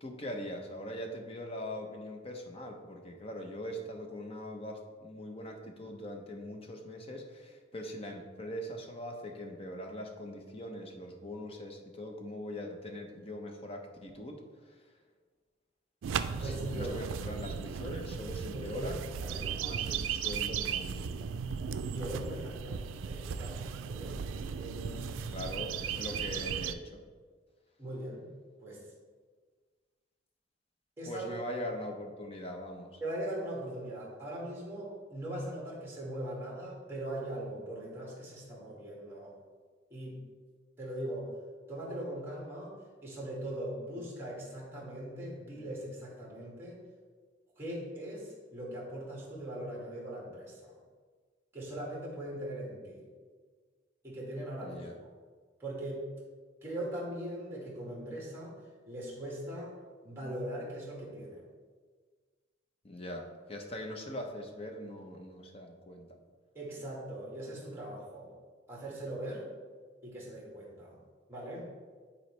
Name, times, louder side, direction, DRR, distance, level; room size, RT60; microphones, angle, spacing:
voice 1, 0.0-14.4 14.7-14.8 16.4-19.0 19.3-21.2 25.3-27.0 31.1-33.0 54.6-55.0 62.8-66.1, left 1 dB, 30° left, 3 dB, 0.8 m, -42 dB
sound 1, 16.0-26.7, right 7 dB, 90° right, 0.3 m, -36 dB
voice 2, 16.4-17.0 18.5-19.6 21.8-25.5 27.8-28.3 28.6-28.8 31.0-31.3 33.0-39.4 39.9-40.2 40.8-41.3 41.7-46.8 47.6-50.8 51.5-53.1 54.0-54.9 55.6-56.1 56.6-58.6 58.9-59.7 60.0-61.4 66.5-68.3 68.7-69.5 70.0-71.0 71.3-71.7, right 1 dB, 15° right, -4 dB, 2.0 m, -40 dB
9.5 x 4.2 x 3.3 m, 1.5 s
head